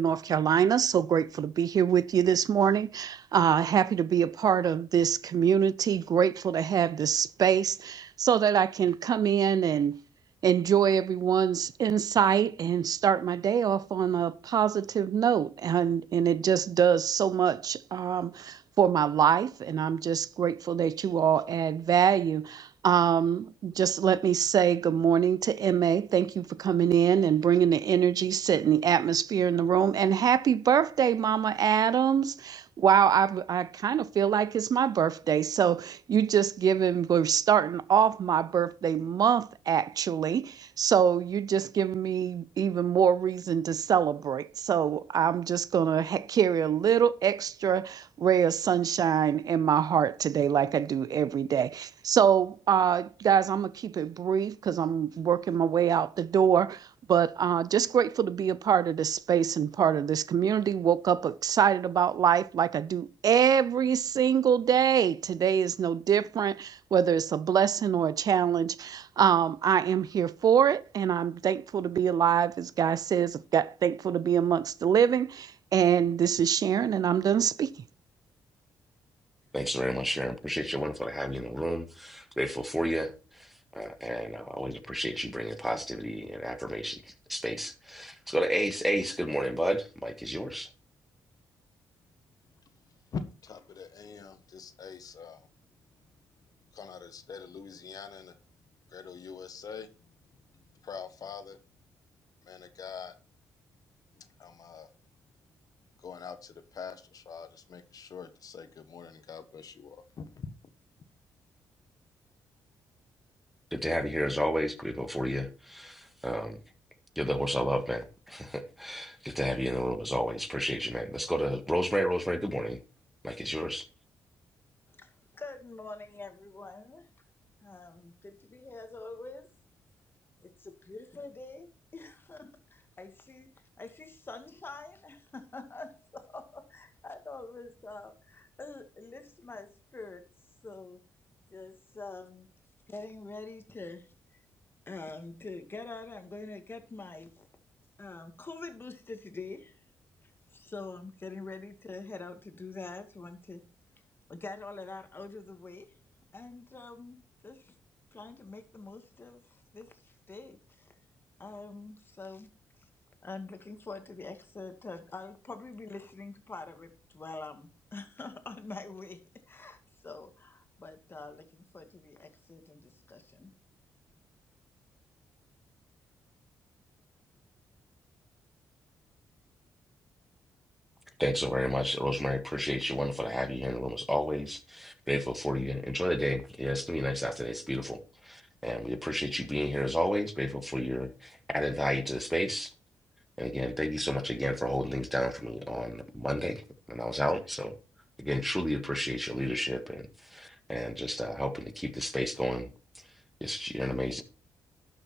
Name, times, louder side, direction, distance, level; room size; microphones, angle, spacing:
voice 1, 0.0-10.0 10.4-77.7, right 8 dB, 60° right, 0.5 m, -25 dB
voice 2, 79.5-90.7 113.7-116.6 117.2-122.8 123.2-123.9 181.2-192.7 193.4-196.6 196.9-197.7 198.2-202.7 203.4-204.2, equal, ahead, 1.6 m, -32 dB
voice 3, 93.1-95.5 96.7-98.4 98.9-100.1 100.4-101.6 102.4-103.1 104.2-104.9 106.0-110.5, left 6 dB, 55° left, 1.4 m, -44 dB
voice 4, 124.9-127.1 127.6-129.5 130.4-133.5 133.8-140.3 140.6-141.0 141.5-142.5 142.9-144.1 144.9-147.4 148.0-149.8 150.5-153.6 154.3-156.0 156.3-157.8 158.1-160.9 161.4-162.5 162.8-162.9 163.2-169.8 170.0-173.5, left 3 dB, 30° left, 2.2 m, -45 dB
12.0 x 6.6 x 4.4 m
cardioid pair, 75°, 7 cm